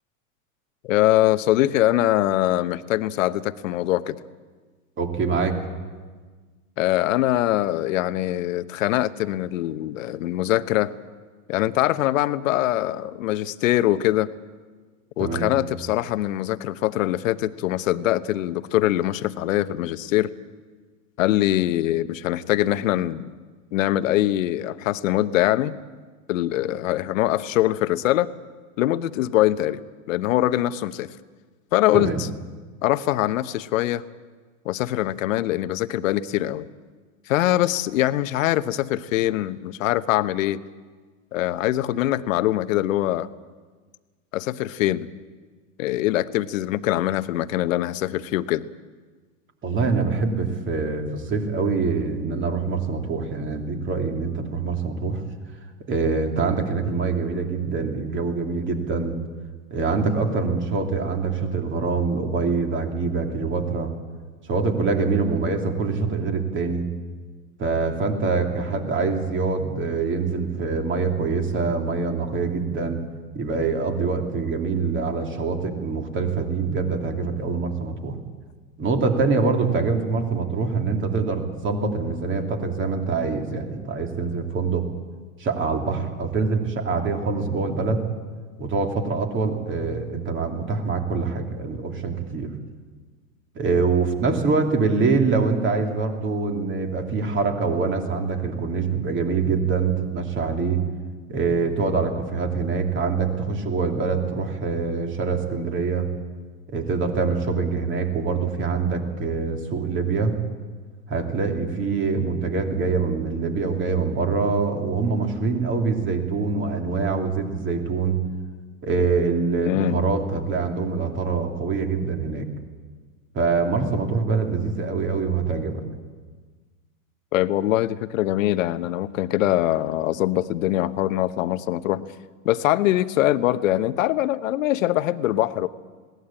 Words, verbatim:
يا صديقي، أنا محتاج مساعدتك في موضوع كده. اوكي، معاك. آه، أنا يعني اتخنقت من ال- من المذاكرة. يعني أنت عارف أنا بعمل بقى ماجستير وكده. واتخنقت تمام. بصراحة من المذاكرة الفترة اللي فاتت، وما صدقت الدكتور اللي مشرف عليا في الماجستير قال لي مش هنحتاج إن احنا ن- نعمل أي أبحاث لمدة يعني ال- هنوقف الشغل في الرسالة لمدة أسبوعين تقريبا، لأن هو الراجل نفسه مسافر. فأنا قلت تمام. أرفه عن نفسي شوية وأسافر أنا كمان، لأني بذاكر بقالي كتير قوي. فبس يعني مش عارف أسافر فين، مش عارف أعمل إيه. آه، عايز أخد منك معلومة كده، اللي هو أسافر فين، إيه الأكتيفيتيز اللي ممكن أعملها في المكان اللي أنا هسافر فيه وكده. والله انا بحب في في الصيف قوي ان انا اروح مرسى مطروح. يعني اديك رايي ان انت تروح مرسى مطروح. آه، انت عندك هناك المايه جميله جدا، الجو جميل جدا. آه، عندك اكتر من شاطئ، عندك شاطئ الغرام، الابيض، عجيبه، كليوباترا. شواطئ كلها جميله ومميزه، وكل شاطئ غير التاني. ف- فانت كحد عايز يقعد آه، ينزل في ميه كويسه، ميه نقيه جدا، يبقى يقضي وقت جميل على الشواطئ المختلفه دي، بجد هتعجبك قوي مرسى مطروح. النقطة التانية برضو بتعجبني في مرسى مطروح إن أنت تقدر تظبط الميزانية بتاعتك زي ما أنت عايز. يعني أنت عايز تنزل في فندق، شقة على البحر، أو تنزل في شقة عادية خالص جوه البلد وتقعد فترة أطول. آه، أنت مع- متاح معاك كل حاجة، الأوبشن كتير. آه، وفي نفس الوقت بالليل لو أنت عايز برضو إن يبقى في حركة وونس، عندك الكورنيش بيبقى جميل جدا تتمشى عليه. آه، تقعد على كافيهات هناك، عندك تخش جوه البلد تروح آه، شارع اسكندرية. تقدر تعمل شوبينج هناك، وبرضه في عندك آه، سوق ليبيا. هتلاقي فيه منتجات جاية من ليبيا وجاية من بره، وهم مشهورين قوي بالزيتون وأنواعه وزيت الزيتون. آه، امم البهارات هتلاقي عندهم العطارة قوية جدا هناك. فمرسى مطروح بلد لذيذة قوي قوي وهتعجبك. طيب والله دي فكرة جميلة، يعني أنا ممكن كده أظبط الدنيا وأحاول إن أنا أطلع مرسى مطروح. بس عندي ليك سؤال برضه، يعني أنت عارف أنا أنا ماشي، أنا بحب البحر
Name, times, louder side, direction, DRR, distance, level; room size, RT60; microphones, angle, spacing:
voice 1, 0.8-4.2 6.8-10.9 11.5-14.3 15.2-20.3 21.2-23.3 23.7-25.7 26.3-28.3 28.8-29.8 30.1-31.1 31.7-32.3 32.8-34.0 34.6-36.7 37.3-40.6 41.3-43.3 44.3-45.1 45.8-48.7 119.6-120.1 127.3-132.1 132.4-135.7, left 14 dB, 65° left, 13 dB, 1.0 m, -23 dB
voice 2, 5.0-5.6 15.2-15.5 31.9-32.2 49.6-55.2 55.9-59.2 59.7-63.9 64.5-66.9 67.6-73.0 73.3-78.1 78.8-84.8 85.4-88.0 88.6-92.5 93.5-100.8 101.3-106.1 106.7-110.4 111.1-118.2 118.8-122.5 123.3-125.8, right 4 dB, 25° right, 4 dB, 3.0 m, -24 dB
21.0 x 17.0 x 8.6 m, 1.4 s
hypercardioid pair, 110°, 43 cm